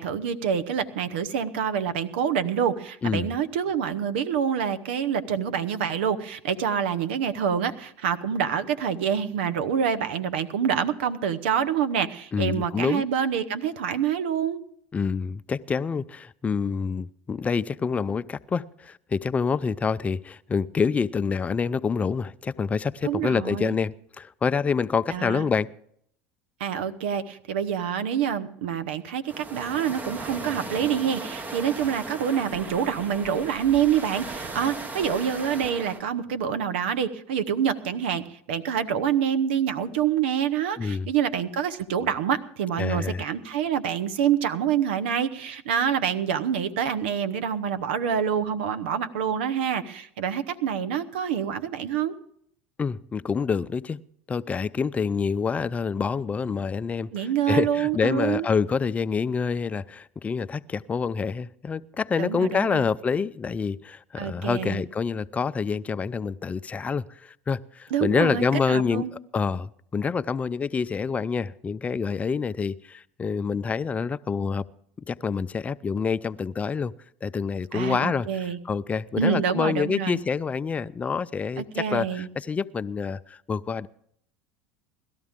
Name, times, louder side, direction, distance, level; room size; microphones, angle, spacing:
voice 1, 0.0-14.6 23.0-23.8 25.1-25.5 26.6-52.1 57.1-58.5 62.2-62.8 64.2-64.8 67.9-69.1 77.7-78.6 79.2-80.2 81.6-82.3, right 8 dB, 80° right, 0.9 m, -26 dB
voice 2, 3.0-3.3 12.3-13.1 14.9-25.7 40.8-41.1 42.8-43.3 52.8-54.0 54.3-74.6 75.0-76.9 77.2-83.9, left 5 dB, 25° left, 0.4 m, -27 dB
sound 1, 29.3-36.0, right 3 dB, 30° right, 1.0 m, -37 dB
18.0 x 12.5 x 3.6 m
hypercardioid pair, 90°, 6 cm